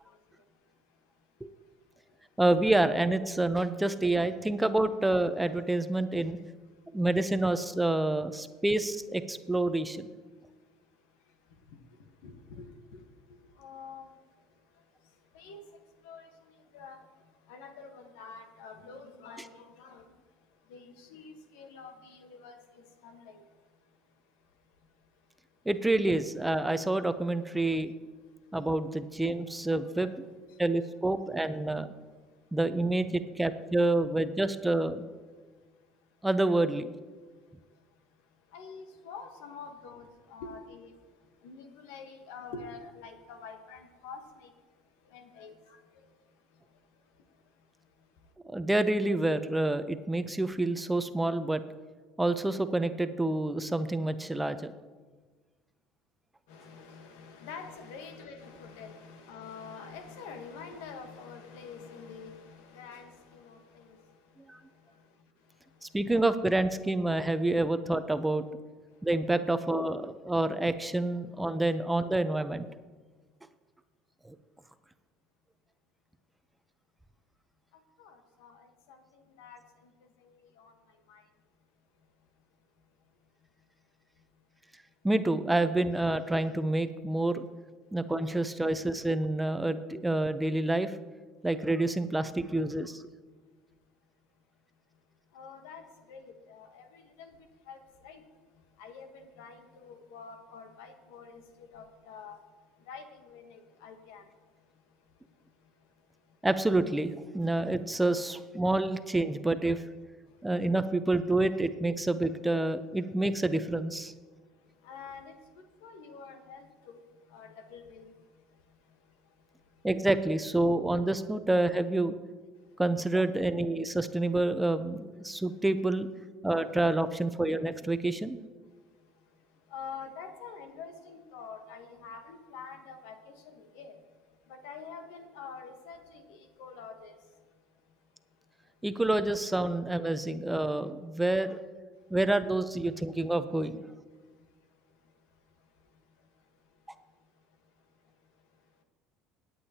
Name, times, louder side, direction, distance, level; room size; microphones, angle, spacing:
voice 1, 2.4-6.4 6.9-10.1 25.7-27.9 28.5-30.1 30.6-31.9 32.5-35.0 36.2-36.9 48.4-51.6 52.2-54.7 64.5-64.6 65.8-68.4 69.0-72.7 74.2-74.4 85.0-87.5 87.9-91.0 91.4-93.0 106.4-109.8 110.4-114.1 119.8-122.2 122.8-126.1 126.4-128.4 138.8-141.6 142.1-143.8, right 2 dB, 10° right, 0.7 m, -28 dB
voice 2, 12.2-13.0 13.6-14.1 15.3-15.6 16.0-16.3 16.7-17.0 17.5-20.1 20.7-22.6 23.0-23.3 29.9-30.1 38.5-40.9 41.4-44.5 45.1-45.6 56.5-64.0 78.0-78.6 78.9-79.0 79.4-79.6 80.6-80.7 81.1-81.2 95.3-95.8 96.1-97.3 97.7-97.8 98.0-98.2 98.8-102.4 102.9-104.2 114.8-115.3 115.8-117.0 117.3-118.1 129.7-133.9 134.5-137.2, left 5 dB, 80° left, 1.2 m, -46 dB
20.0 x 8.4 x 2.9 m
hypercardioid pair, 80°, 0 cm